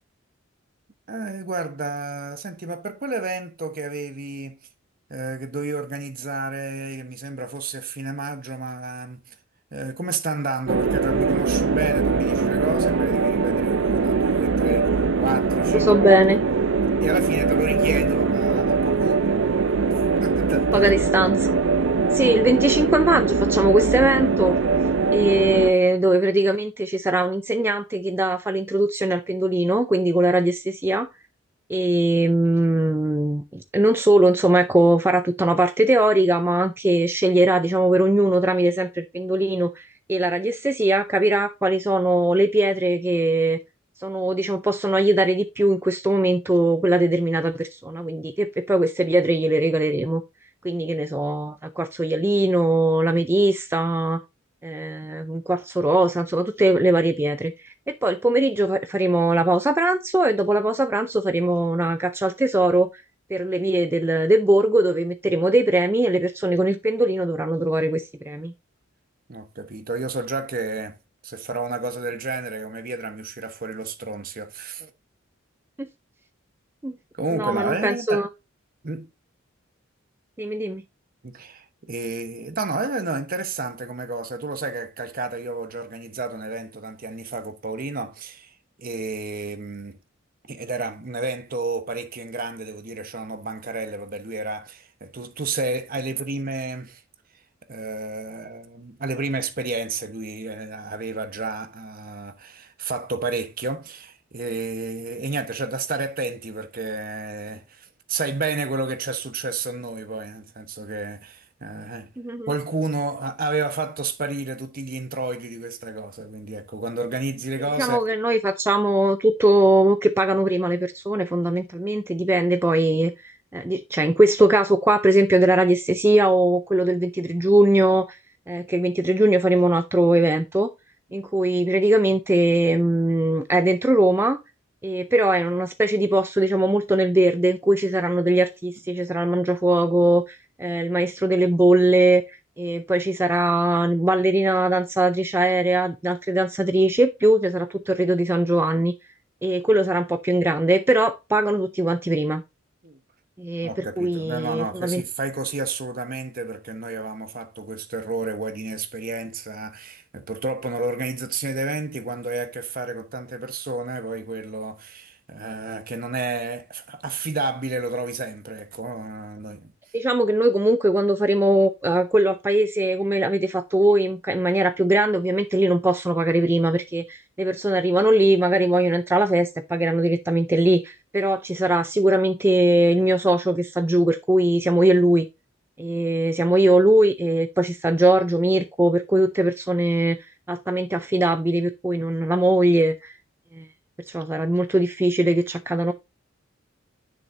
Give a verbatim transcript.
Eh, guarda, senti, ma per quell'evento che avevi, eh, che dovevi organizzare, che mi sembra fosse a fine maggio, ma eh, come sta andando? Perché non mi conosci bene, tu mi dici le cose, me le devi ripetere una, due, tre, quattro, Lo so cinque, bene, e alla fine te lo richiedo a, a poco, a- poca a- distanza. Sì, il venticinque maggio facciamo questo evento e- dove praticamente ci sarà un insegnante che dà- fa l'introduzione al pendolino, quindi con la radiestesia, e mm, non solo, insomma, ecco, farà tutta una parte teorica, ma anche sceglierà, diciamo, per ognuno tramite sempre il pendolino e la radiestesia, capirà quali sono le pietre che sono, diciamo, possono aiutare di più in questo momento quella determinata persona, quindi, e, e poi queste pietre gliele regaleremo. Quindi, che ne so, il quarzo ialino, l'ametista, eh, un quarzo rosa, insomma, tutte le varie pietre. E poi il pomeriggio fa- faremo la pausa pranzo e dopo la pausa pranzo faremo una caccia al tesoro per le vie del, del borgo dove metteremo dei premi e le persone con il pendolino dovranno trovare questi premi. Ho capito, io so già che se farò una cosa del genere come pietra mi uscirà fuori lo stronzio. Comunque No, ma no, non eh, dai. penso. Mm. Dimmi, dimmi. E- no, no, eh, no, interessante come cosa. Tu lo sai che a Calcata io avevo già organizzato un evento tanti anni fa con Paolino e, mm, ed era un evento parecchio in grande, devo dire, c'erano bancarelle, vabbè, lui era, eh, tu, tu sei alle prime, eh, alle prime esperienze, lui eh, aveva già eh, fatto parecchio e, e niente, c'è da stare attenti perché sai bene quello che ci è successo a noi poi, nel senso che eh, qualcuno a- aveva fatto sparire tutti gli introiti di questa cosa, quindi ecco, quando organizzi le Diciamo cose. che noi facciamo tutto che pagano prima le persone, fondamentalmente dipende poi, eh, di- cioè in questo caso qua, per esempio della radiestesia o quello del ventitré giugno, eh, che il ventitré giugno faremo un altro evento in cui praticamente mh, è dentro Roma, e però è una specie di posto, diciamo, molto nel verde, in cui ci saranno degli artisti, ci sarà il Mangiafuoco, eh, il Maestro delle Bolle e poi ci sarà ballerina, danzatrice aerea, altre danzatrici e più, ci sarà tutto il rito di San Giovanni e quello sarà un po' più in grande, però pagano tutti quanti prima. E Ho per capito. No, no, cui no, sì, fondamentalmente. fai così assolutamente perché noi avevamo fatto questo errore, vuoi di inesperienza, e purtroppo nell'organizzazione di eventi, quando hai a che fare con tante persone, poi quello eh, che non è affidabile lo trovi sempre, ecco. eh, noi- Diciamo che noi comunque quando faremo eh, quello a paese come l'avete fatto voi in, in maniera più grande, ovviamente lì non possono pagare prima perché le persone arrivano lì, magari vogliono entrare alla festa e pagheranno direttamente lì, però ci sarà sicuramente il mio socio che sta giù, per cui siamo io e lui. E siamo io, lui e poi ci sta Giorgio, Mirko, per cui tutte persone altamente affidabili, per cui non la moglie, eh, perciò sarà molto difficile che ci accadano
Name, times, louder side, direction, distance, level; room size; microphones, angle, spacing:
voice 1, 1.1-4.6 5.1-9.3 9.7-14.9 15.2-16.2 17.0-20.9 69.3-71.0 71.2-74.9 77.2-78.3 78.8-79.1 81.2-88.5 88.8-90.0 90.5-97.0 97.7-112.1 112.5-118.0 152.8-153.0 153.6-169.7, right 3 dB, 45° right, 1.0 m, -30 dB
sound 1, 10.7-25.7, right 4 dB, 65° right, 0.5 m, -21 dB
voice 2, 15.7-16.4 20.7-21.5 22.1-24.6 25.1-31.1 31.7-43.6 44.0-50.2 50.6-54.2 54.6-62.9 63.3-68.5 75.8-75.9 76.8-77.0 77.3-78.3 80.4-80.8 112.2-112.5 117.8-128.2 128.5-130.7 131.1-134.4 134.8-148.9 149.4-152.4 153.4-155.0 169.9-185.3 185.8-190.2 190.5-193.1 193.5-193.7 194.1-195.9, right 1 dB, 10° right, 0.4 m, -20 dB
10.0 x 6.3 x 2.6 m
head